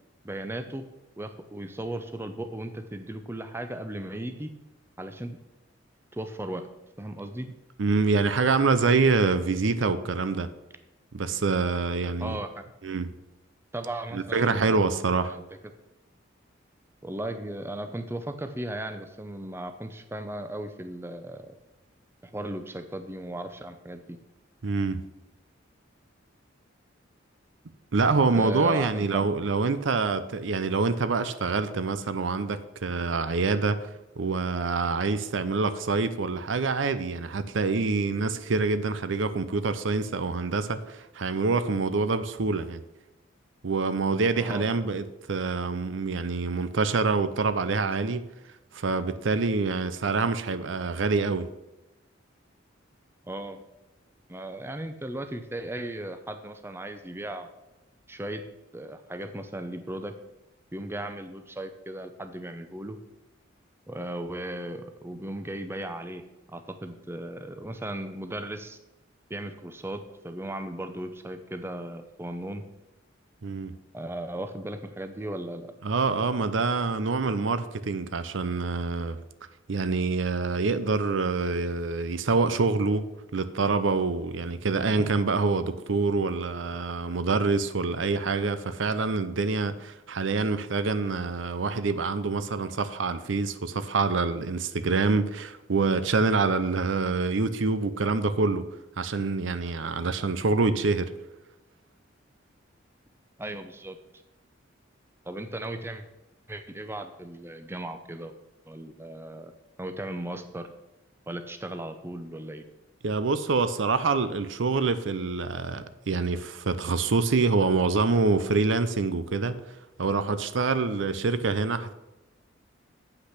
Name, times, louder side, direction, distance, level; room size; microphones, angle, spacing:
voice 1, 0.2-0.9 1.2-4.5 5.0-5.4 6.1-6.7 7.0-7.5 12.2-12.6 13.7-14.9 15.2-15.5 17.0-21.5 22.2-24.2 28.3-29.3 44.3-44.7 53.2-53.6 54.3-57.5 58.1-58.5 58.7-60.2 60.7-63.0 63.9-68.8 69.3-72.7 73.9-75.7 85.0-85.1 103.4-104.0 105.3-106.0 106.5-108.3 108.7-109.5 109.8-110.7 111.3-112.6, right 1 dB, 10° right, 0.5 m, -36 dB
voice 2, 7.8-10.5 11.1-12.3 12.8-13.1 14.1-15.4 24.6-25.0 27.9-33.9 34.2-42.8 43.6-45.0 45.3-48.2 48.7-51.5 73.4-73.7 75.8-79.2 79.7-83.0 83.3-98.7 99.0-101.1 113.0-119.6 120.0-121.9, right 4 dB, 75° right, 0.6 m, -26 dB
8.1 x 5.9 x 5.9 m
head